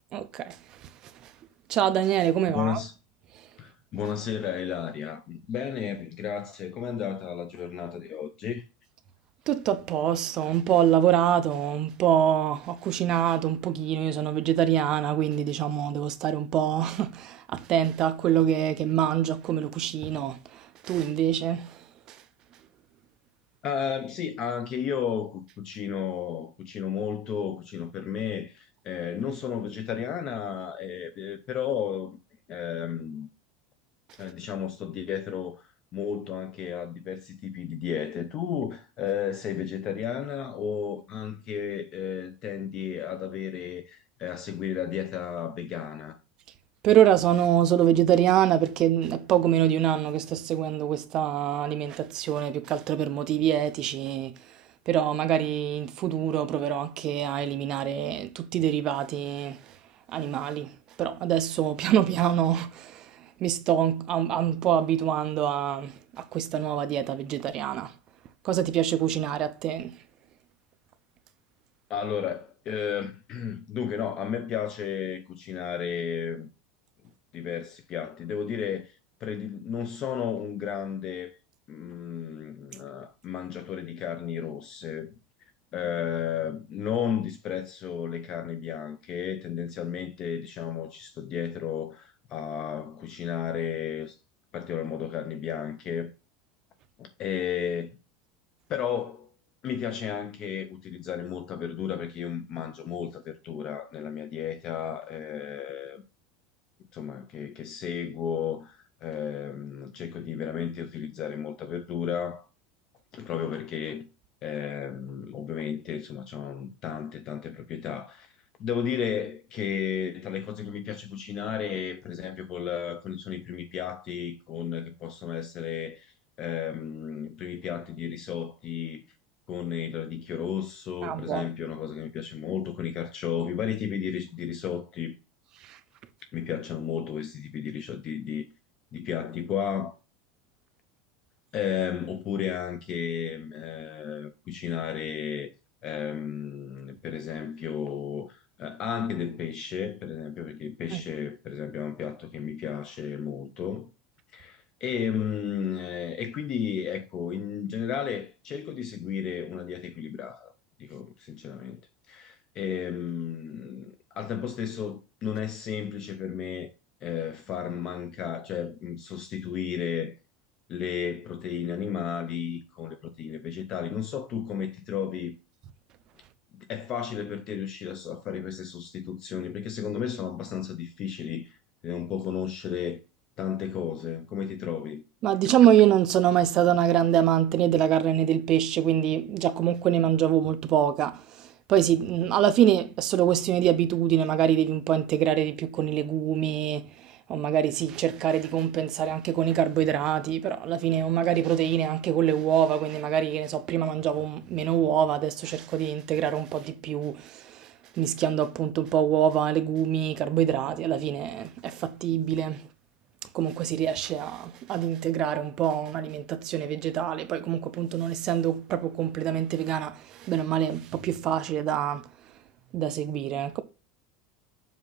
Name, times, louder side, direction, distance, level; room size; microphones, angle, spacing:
voice 1, 0.1-0.6 1.2-1.3 1.7-2.8 9.5-22.2 46.8-54.4 54.9-59.6 60.1-63.1 63.4-67.9 68.4-70.0 131.0-131.5 135.6-135.8 150.9-151.0 185.2-212.6 213.3-222.1 222.7-223.6, right 10 dB, 30° right, 0.6 m, -25 dB
voice 2, 2.5-2.9 3.6-8.6 23.6-32.2 32.5-33.3 34.2-46.2 71.9-76.5 77.3-79.0 79.2-81.4 81.7-85.2 85.7-94.2 94.5-96.1 97.0-97.9 98.7-99.3 99.6-106.0 106.9-112.5 113.1-114.1 114.4-118.3 118.6-129.1 129.5-135.1 136.3-138.4 138.9-139.9 141.5-145.5 145.8-153.9 154.3-160.5 160.8-161.8 162.1-166.7 167.0-170.2 170.7-175.4 176.5-181.6 181.8-183.0 183.4-185.0 185.4-185.5, left 8 dB, 30° left, 0.6 m, -33 dB
7.2 x 2.8 x 5.4 m
supercardioid pair, 170°, 2 cm